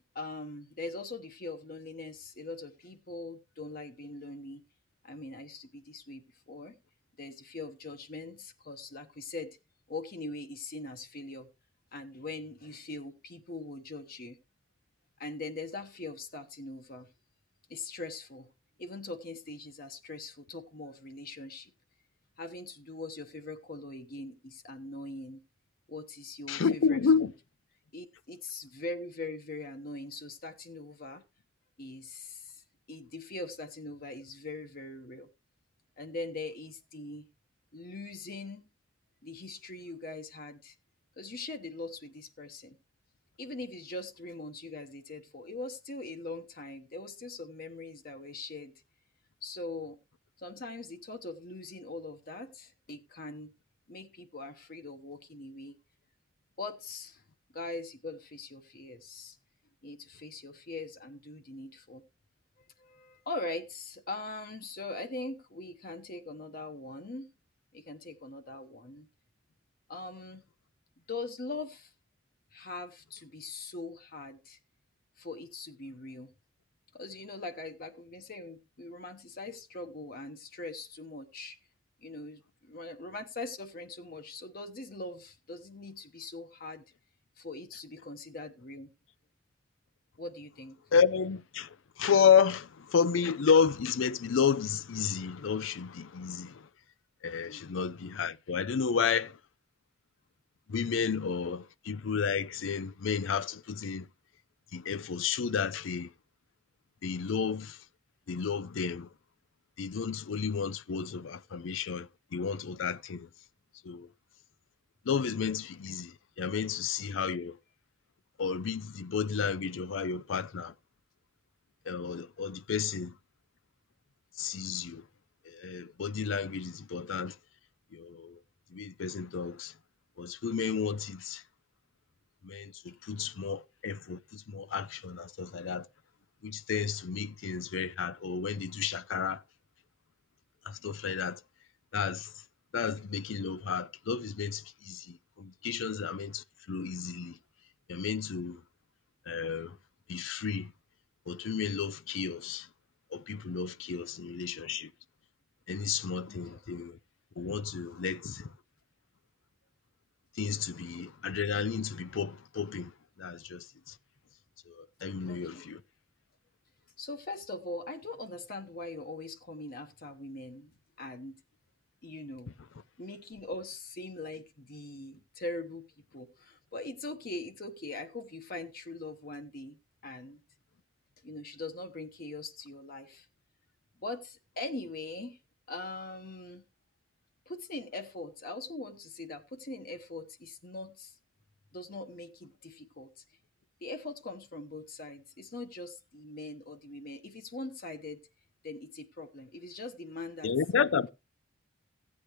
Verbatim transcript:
Um, there's also the fear of loneliness. A lot of people don't like being lonely. I mean, I used to be this way before. There's the fear of judgment because, like we said, walking away is seen as failure. And when you feel, people will judge you. And then there's that fear of starting over. It's stressful. Even talking stages are stressful. Talk more of relationship. Having to do what's your favorite color again is annoying. What is your favorite food? It it's very, very, very annoying. So starting over is it, the fear of starting over is very, very real. And then there is the losing the history you guys had because you shared a lot with this person. Even if it's just three months you guys dated for, it was still a long time. There was still some memories that were shared. So sometimes the thought of losing all of that, it can make people afraid of walking away. But guys, you gotta face your fears. You need to face your fears and do the needful. All right. Um. So I think we can take another one. We can take another one. Um. Does love have to be so hard for it to be real? Because you know, like I like we've been saying, we romanticize struggle and stress too much. You know, ro- romanticize suffering too much. So does this love does it need to be so hard for it to be considered real? What do you think? Um, for for me, love is meant to be love is easy. Love should be easy. Uh, should not be hard. But I don't know why women or people like saying men have to put in the effort, show that they they love they love them. They don't only want words of affirmation, they want other things. So love is meant to be easy. You're meant to see how your or read the body language of how your partner uh, or, or the person sees you. Uh, body language is important, your the way the person talks. But women want it men to put more effort, put more action and stuff like that, which tends to make things very hard. Or when they do shakara and stuff like that, that's that's making love hard. Love is meant to be easy. Communications are meant to flow easily. You're meant to um be free. But women love chaos or people love chaos in relationships. Any small thing they will want to let things to be adrenaline to be pop popping. That's just it. So let me know your Okay. view. So first of all, I don't understand why you're always coming after women and you know making us seem like the terrible people. But it's okay, it's okay. I hope you find true love one day and you know she does not bring chaos to your life. But anyway, um putting in effort, I also want to say that putting in effort is not does not make it difficult. The effort comes from both sides. It's not just the men or the women. If it's one sided, then it's a problem. If it's just the man Yeah, that's that's a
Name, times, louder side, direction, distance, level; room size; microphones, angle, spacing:
voice 1, 0.1-4.6 5.0-6.8 7.2-9.6 9.9-11.5 11.9-14.4 15.2-17.1 17.7-18.5 18.8-21.7 22.4-25.4 25.9-27.3 27.9-31.2 31.8-35.3 36.0-37.3 37.7-38.7 39.2-40.7 41.2-42.8 43.4-48.7 49.4-50.0 50.4-53.5 53.9-55.8 56.6-57.2 57.5-59.4 59.8-62.0 62.6-67.3 67.7-69.1 69.9-70.4 71.1-71.9 72.5-74.6 75.2-76.3 76.9-81.6 82.0-86.8 87.4-88.9 90.2-90.8 97.4-97.7 156.3-156.6 165.3-165.6 167.0-171.4 172.0-172.5 173.0-175.8 176.1-180.4 181.2-183.3 184.0-185.4 185.7-186.6 187.5-191.2 191.7-193.1 193.8-198.2 198.6-200.5, left 2 dB, 50° left, 0.9 m, -42 dB
voice 2, 26.5-27.3 90.9-96.7 97.2-99.4 100.7-104.1 104.7-106.1 107.0-107.8 108.3-109.1 109.8-113.3 113.8-114.1 115.1-117.6 118.4-120.7 121.9-123.1 124.4-125.0 125.5-127.4 127.9-128.4 128.7-129.7 130.2-131.4 132.4-135.9 136.4-139.4 140.7-141.4 141.9-142.3 142.7-147.4 147.9-148.6 149.3-149.8 150.1-150.7 151.3-152.7 153.1-154.9 155.7-157.0 157.4-158.5 160.4-162.9 163.2-163.9 164.7-165.8 200.4-201.1, left 6 dB, 85° left, 0.5 m, -31 dB
15.5 x 8.5 x 3.0 m
head